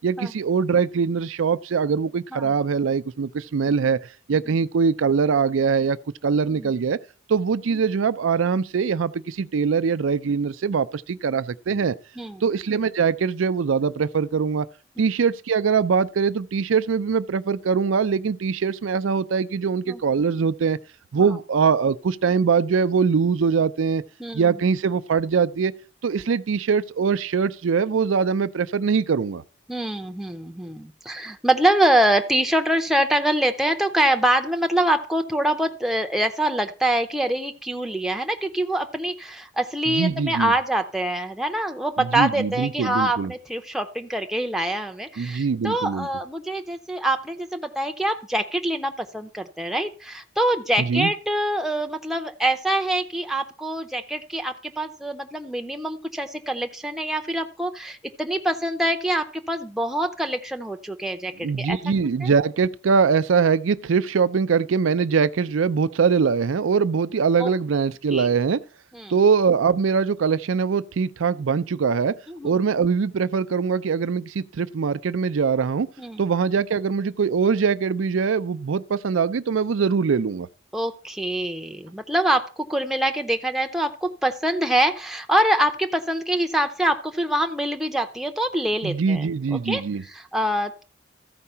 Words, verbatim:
या हाँ, किसी और ड्राई क्लीनर शॉप से अगर वो कोई हाँ, खराब है, लाइक उसमें कोई स्मेल है या कहीं कोई कलर आ गया है या कुछ कलर निकल गया है, तो वो चीज़ें जो है आप आराम से यहाँ पे किसी टेलर या ड्राई क्लीनर से वापस ठीक करा सकते हैं। हुँ, तो इसलिए मैं जैकेट्स जो है वो ज़्यादा प्रेफ़र करूँगा। हुँ, टी-शर्ट्स की अगर आप बात करें तो टी-शर्ट्स में भी मैं प्रेफ़र करूँगा, लेकिन टी-शर्ट्स में ऐसा होता है कि जो उनके हुँ, कॉलर्स होते हैं वो हाँ, अ अ, कुछ टाइम बाद जो है वो लूज़ हो जाते हैं हुँ, या हुँ, कहीं से वो फट जाती है। तो इसलिए टी-शर्ट्स और शर्ट्स जो है वो ज़्यादा मैं प्रेफ़र नहीं करूँगा। हुँ, हुँ, हुँ। मतलब टी-शर्ट और शर्ट अगर लेते हैं तो कै बाद में मतलब आपको थोड़ा बहुत अ, ऐसा लगता है कि अरे ये क्यों लिया, है ना? क्योंकि वो अपनी जी, असलियत जी, में जी। आ जाते हैं, है ना? वो बता जी, जी, देते हैं कि बिल्कुल, हाँ, बिल्कुल। आपने थ्रिफ्ट शॉपिंग करके ही लाया हमें। जी, तो बिल्कुल, बिल्कुल। अ, मुझे जैसे आपने जैसे बताया कि आप जैकेट लेना पसंद करते हैं, राइट? तो जी। जैकेट अ, मतलब ऐसा है कि आपको जैकेट के आपके पास अ, मतलब मिनिमम कुछ ऐसे कलेक्शन है या फिर आपको इतनी पसंद है कि आपके पास बहुत कलेक्शन हो चुके हैं जैकेट के, जी, ऐसा कुछ जी, है? जैकेट का ऐसा है कि थ्रिफ्ट शॉपिंग करके मैंने जैकेट्स जो है बहुत सारे लाए हैं और बहुत ही अलग-अलग ब्रांड्स के ओके। लाए हैं। तो हुँ। अ, अब मेरा जो कलेक्शन है वो ठीक-ठाक बन चुका है हुँ, और हुँ, मैं अभी भी प्रेफ़र करूँगा कि अगर मैं किसी थ्रिफ्ट मार्केट में जा रहा हूँ, तो हुँ। वहाँ जाके अगर मुझे कोई और जैकेट भी जो है वो बहुत पसंद आ गई तो मैं वो ज़रूर ले लूँगा। ओके, मतलब आपको कुल मिला के देखा जाए तो आपको पसंद है और आपके पसंद के हिसाब से आपको फिर वहाँ मिल भी जाती है तो आप ले लेते जी, हैं। जी, जी, ओके? जी, जी। अ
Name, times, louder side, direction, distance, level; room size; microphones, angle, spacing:
voice 1, 0.0-4.0 4.3-6.0 6.2-7.0 7.3-11.9 12.4-14.7 15.0-20.8 21.1-24.0 24.3-25.7 26.0-29.4 39.9-40.5 42.0-43.3 45.2-46.1 50.8-51.1 61.4-68.6 69.1-72.2 72.4-75.9 76.2-80.5 88.8-90.0, right 5 dB, 80° right, 0.4 m, -22 dB
voice 2, 24.2-24.5 29.7-61.8 62.2-62.3 67.4-67.5 68.1-68.3 68.9-69.1 72.3-72.6 76.0-76.2 80.7-89.3 89.6-90.8, right 1 dB, ahead, 0.5 m, -25 dB
14.0 x 4.7 x 5.5 m
head